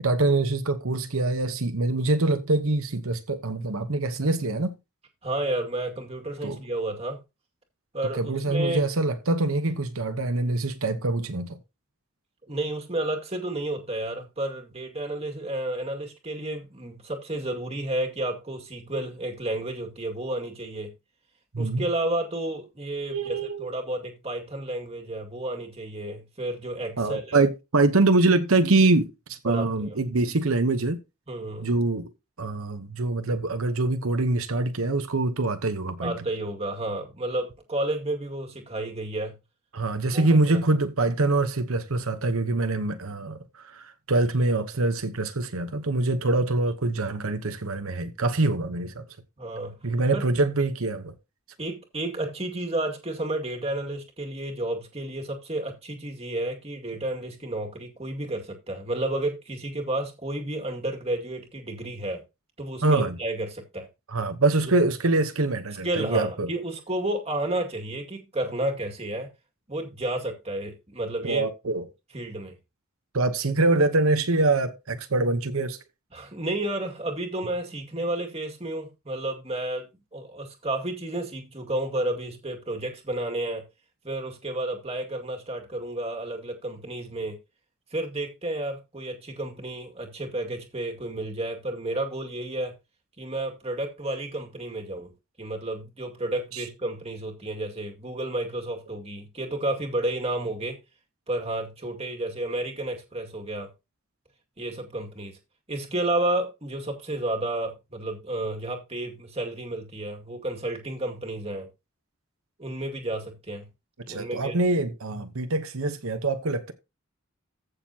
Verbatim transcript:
Data analysis का course किया है या सी, मुझे तो लगता है कि सी प्लस प्लस, मतलब आपने क्या सी एस लिया है ना? हाँ यार, मैं कंप्यूटर तो साइंस लिया हुआ था, तो पर कंप्यूटर साइंस मुझे उसमें ऐसा लगता तो नहीं है कि कुछ डाटा एनालिसिस टाइप का कुछ रहता। नहीं, उसमें अलग से तो नहीं होता यार, पर डेटा एनालिस्ट एनालिस्ट के लिए म, सबसे ज़रूरी है कि आपको सीक्वल एक लैंग्वेज होती है वो आनी चाहिए। उसके हम्म। अलावा तो ये जैसे थोड़ा बहुत एक पाइथन लैंग्वेज है वो आनी चाहिए, फिर जो एक्सेल है। पाइ, पाइथन तो मुझे लगता है कि अ, हाँ यार। एक बेसिक लैंग्वेज है हम्म। जो अ, जो मतलब अगर जो भी कोडिंग स्टार्ट किया है उसको तो आता ही होगा आता पाइथन। ही होगा, हाँ, मतलब कॉलेज में भी वो सिखाई गई है। हाँ, जैसे कि मुझे वो खुद पाइथन और सी प्लस प्लस आता है क्योंकि मैंने ट्वेल्थ में ऑप्शनल सी प्लस प्लस लिया था, तो मुझे थोड़ा थोड़ा कुछ जानकारी तो इसके बारे में है, काफ़ी होगा मेरे हिसाब से, हाँ क्योंकि मैंने यार, प्रोजेक्ट भी किया हुआ। एक एक अच्छी चीज आज के समय डेटा एनालिस्ट के लिए, जॉब्स के लिए सबसे अच्छी चीज ये है कि डेटा एनालिस्ट की नौकरी कोई भी कर सकता है। मतलब अगर किसी के पास कोई भी अंडर ग्रेजुएट की डिग्री है तो वो उसमें हाँ अप्लाई कर सकता है। हाँ, बस उसके उसके लिए स्किल मैटर करता स्किल, है कि हाँ, आप। कि उसको वो आना चाहिए कि करना कैसे है, वो जा सकता है मतलब तो ये आप फील्ड में। तो आप सीख रहे हो डेटा एनालिस्ट या एक्सपर्ट बन चुके हैं उसके? नहीं यार, अभी तो मैं सीखने वाले फेस में हूँ। मतलब मैं उस- काफी चीजें सीख चुका हूँ, पर अभी इस पे प्रोजेक्ट्स बनाने हैं। फिर उसके बाद अप्लाई करना स्टार्ट करूंगा अलग अलग कंपनीज में। फिर देखते हैं यार, कोई अच्छी कंपनी अच्छे पैकेज पे कोई मिल जाए। पर मेरा गोल यही है कि मैं प्रोडक्ट वाली कंपनी में जाऊँ, कि मतलब जो प्रोडक्ट बेस्ड कंपनीज होती हैं जैसे गूगल माइक्रोसॉफ्ट होगी, के तो काफी बड़े ही नाम हो गए। पर हाँ, छोटे जैसे अमेरिकन एक्सप्रेस हो गया, ये सब कंपनीज। इसके अलावा जो सबसे ज़्यादा मतलब अ, जहाँ पे सैलरी मिलती है वो कंसल्टिंग कंपनीज हैं, उनमें भी जा सकते हैं। अच्छा, तो उनमें भी आपने अच्छी। बीटेक सी एस किया तो आपको लगता है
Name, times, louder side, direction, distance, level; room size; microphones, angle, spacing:
voice 1, 0.0-4.7 6.4-6.6 8.1-11.6 21.5-21.8 23.1-23.7 27.0-31.0 31.6-32.1 32.4-36.1 39.7-49.0 49.8-51.1 62.8-63.2 64.1-66.5 71.2-71.8 73.1-75.8 96.5-96.6 114.1-116.7, right 2 dB, 85° right, 1.1 m, -24 dB
voice 2, 5.2-7.2 7.9-8.8 12.5-20.9 21.6-27.4 29.5-30.0 31.3-31.7 36.0-39.4 40.1-40.6 49.4-49.8 50.1-50.3 51.6-62.2 62.6-63.9 64.7-64.8 65.8-69.3 69.7-71.4 72.1-72.6 76.1-79.9 80.1-83.7 84.0-87.4 87.9-92.7 93.2-95.1 95.4-100.8 101.3-103.7 104.6-105.4 105.7-111.7 112.6-113.7 114.1-114.6, right 1 dB, 30° right, 2.2 m, -31 dB
14.5 x 6.7 x 2.9 m
head